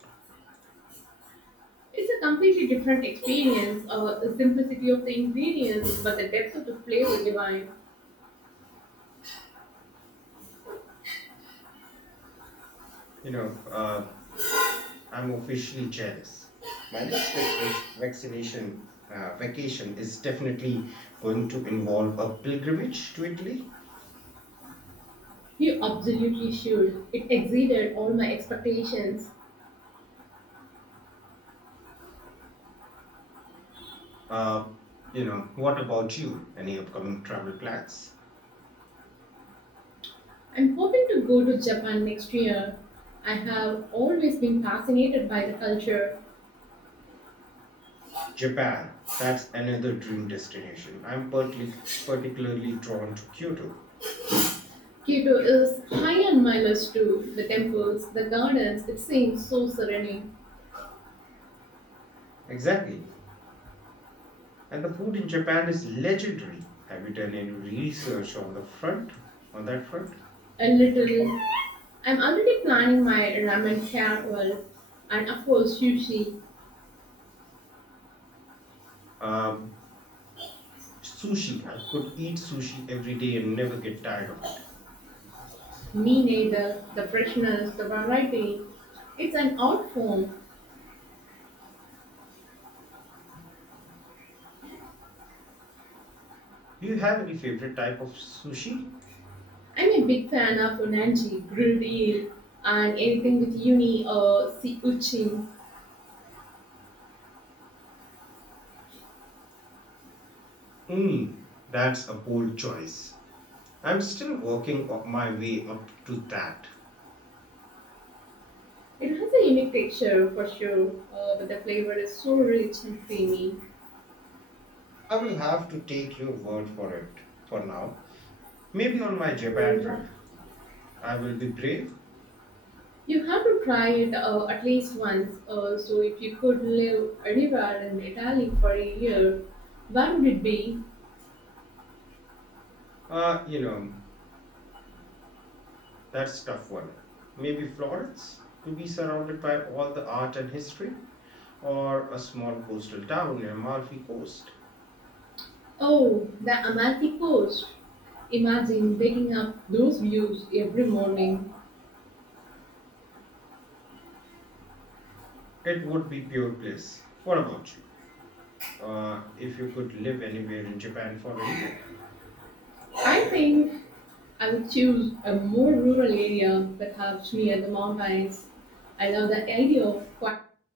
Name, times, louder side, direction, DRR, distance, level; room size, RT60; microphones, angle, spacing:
voice 1, 2.0-6.6 6.9-7.6 9.2-9.4 10.7-10.8 11.0-11.2 14.4-14.9 16.6-17.9 25.6-29.1 40.5-42.7 43.2-46.1 48.1-48.3 49.1-49.3 51.8-52.1 54.0-54.6 55.1-58.8 59.1-60.2 60.7-60.8 68.0-68.1 70.6-71.7 72.0-74.6 75.1-76.3 80.4-80.5 81.9-82.0 84.4-84.6 85.9-88.6 89.2-90.3 99.8-102.2 102.6-105.4 119.0-123.5 129.4-130.0 133.1-136.1 136.4-139.4 139.9-140.7 155.8-157.7 158.3-161.4 168.6-168.7 171.4-171.7 172.9-173.8 174.4-178.3 179.0-180.3, right 1 dB, 30° right, -3 dB, 0.4 m, -24 dB
voice 2, 13.2-14.1 15.1-16.4 16.9-18.8 19.1-23.6 34.3-34.7 35.1-38.1 48.4-48.9 49.2-51.8 52.1-53.8 62.5-63.0 64.7-66.6 66.9-69.2 69.5-70.0 79.2-79.8 81.0-84.4 96.8-98.9 110.9-111.3 111.7-113.1 113.8-116.7 125.1-127.0 127.5-128.2 128.7-130.0 131.0-131.9 143.1-144.0 146.1-147.0 147.4-148.4 148.6-151.0 151.3-154.4 165.6-167.8 168.8-171.8, left 1 dB, 5° right, -2 dB, 0.8 m, -31 dB
2.5 x 2.4 x 2.6 m, 0.42 s
head